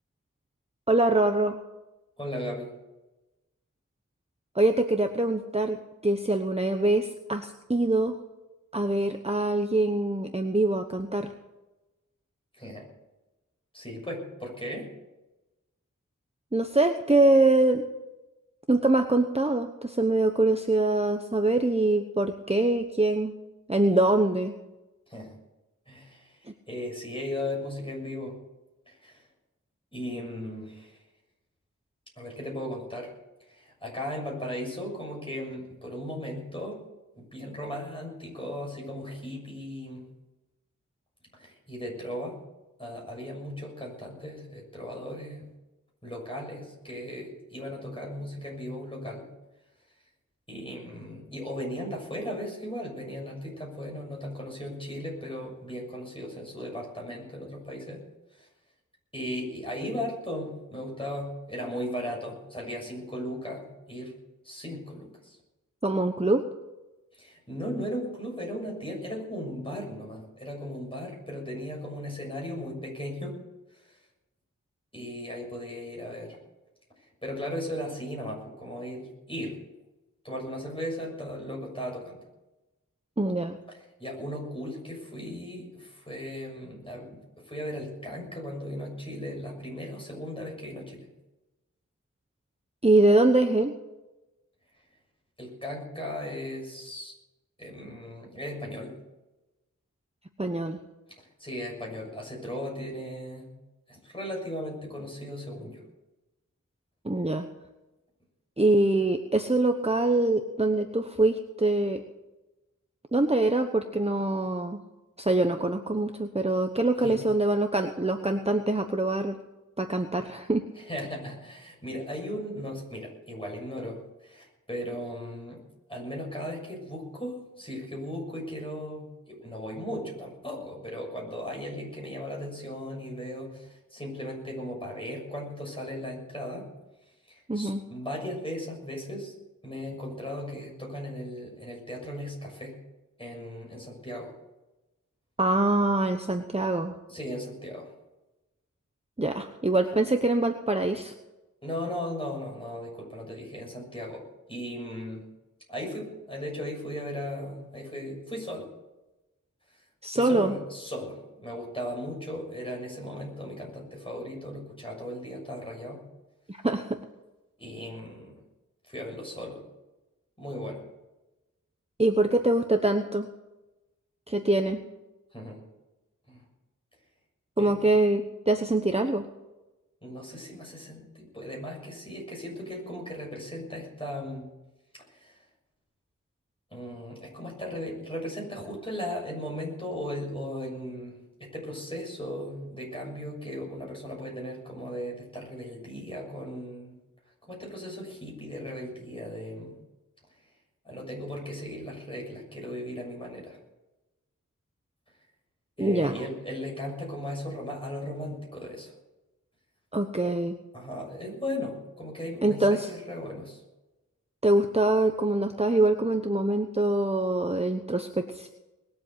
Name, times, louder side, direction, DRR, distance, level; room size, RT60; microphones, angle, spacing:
voice 1, 0.9-1.6 4.5-5.8 6.0-8.2 8.7-11.3 16.5-17.8 18.7-23.3 23.7-24.5 65.8-66.4 83.2-83.6 92.8-93.7 100.4-100.8 107.0-107.4 108.6-112.0 113.1-114.8 115.2-119.4 119.8-120.7 137.5-137.8 145.4-147.0 149.2-151.1 160.0-160.5 166.5-167.0 172.0-173.3 174.3-174.8 177.6-179.3 205.8-206.2 209.9-210.6 212.4-212.9 214.4-218.5, right 2 dB, 20° right, 6 dB, 1.0 m, -24 dB
voice 2, 2.2-2.7 12.5-12.9 13.7-14.9 25.1-25.4 25.9-28.3 28.9-29.3 29.9-31.0 32.2-33.1 33.5-36.8 37.1-40.0 41.3-42.4 42.8-45.5 46.0-49.3 50.5-58.0 58.3-58.5 59.1-64.1 64.4-65.4 67.1-73.4 73.7-74.0 74.9-76.4 77.0-79.6 80.2-82.2 84.0-91.1 95.4-97.1 97.6-98.9 101.2-103.5 103.9-105.8 117.0-117.2 120.7-125.6 125.9-136.6 137.3-139.3 139.6-142.8 143.2-144.3 147.1-147.9 151.6-155.2 155.7-158.7 160.1-166.0 167.6-168.4 168.9-169.6 170.4-170.8 175.3-175.6 176.3-176.4 177.6-177.8 180.0-184.5 185.1-185.4 186.7-196.9 197.4-199.8 200.8-203.6 205.8-208.9 210.7-213.6, left 1 dB, 15° left, -1 dB, 6.8 m, -37 dB
20.5 x 7.9 x 8.2 m, 1.0 s
wide cardioid pair, 45°, 32 cm